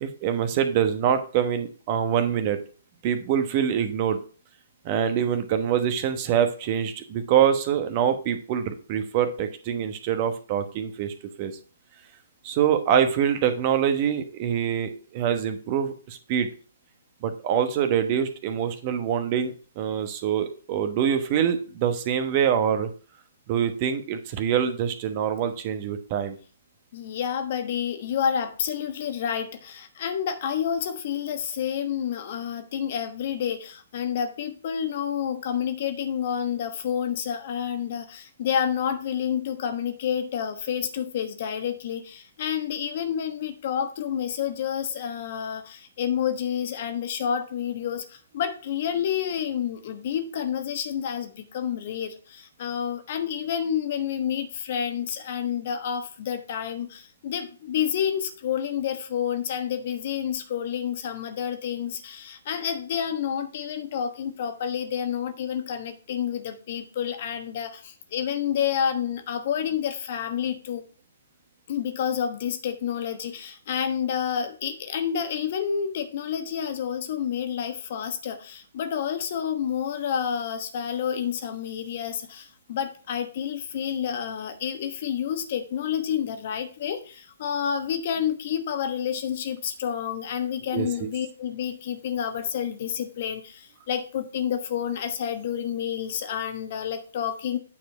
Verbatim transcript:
If a message does not come in uh, one minute, people feel ignored, and even conversations have changed because uh, now people r- prefer texting instead of talking face to face. So I feel technology eh, has improved speed, but also reduced emotional bonding. Uh, so, uh, do you feel the same way, or do you think it's real, just a normal change with time? Yeah, buddy, you are absolutely right. And I also feel the same uh, thing every day. And uh, people know communicating on the phones, uh, and uh, they are not willing to communicate face to face directly. And even when we talk through messages, uh, emojis, and short videos, but really mm, deep conversations has become rare. Uh, and even when we meet friends and uh, of the time, they're busy in scrolling their phones, and they're busy in scrolling some other things, and uh, they are not even talking properly, they are not even connecting with the people, and uh, even they are n- avoiding their family too because of this technology. And uh, e- and uh, even technology has also made life faster, but also more uh, swallow in some areas. But I still feel uh, if, if we use technology in the right way, uh, we can keep our relationship strong, and we Yes, can we yes. will be keeping ourselves disciplined, like putting the phone aside during meals, and uh, like talking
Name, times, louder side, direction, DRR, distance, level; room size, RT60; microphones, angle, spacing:
voice 1, 0.0-2.6 3.0-4.2 4.8-11.5 12.4-16.5 17.2-22.9 23.5-26.4 90.7-91.1, right 8 dB, 35° right, 8 dB, 1.1 m, -25 dB
voice 2, 26.9-70.8 71.7-97.6, left 8 dB, 45° left, 8 dB, 1.2 m, -29 dB
9.0 x 4.9 x 4.8 m, 0.40 s
figure-of-eight pair, 130°, 0 cm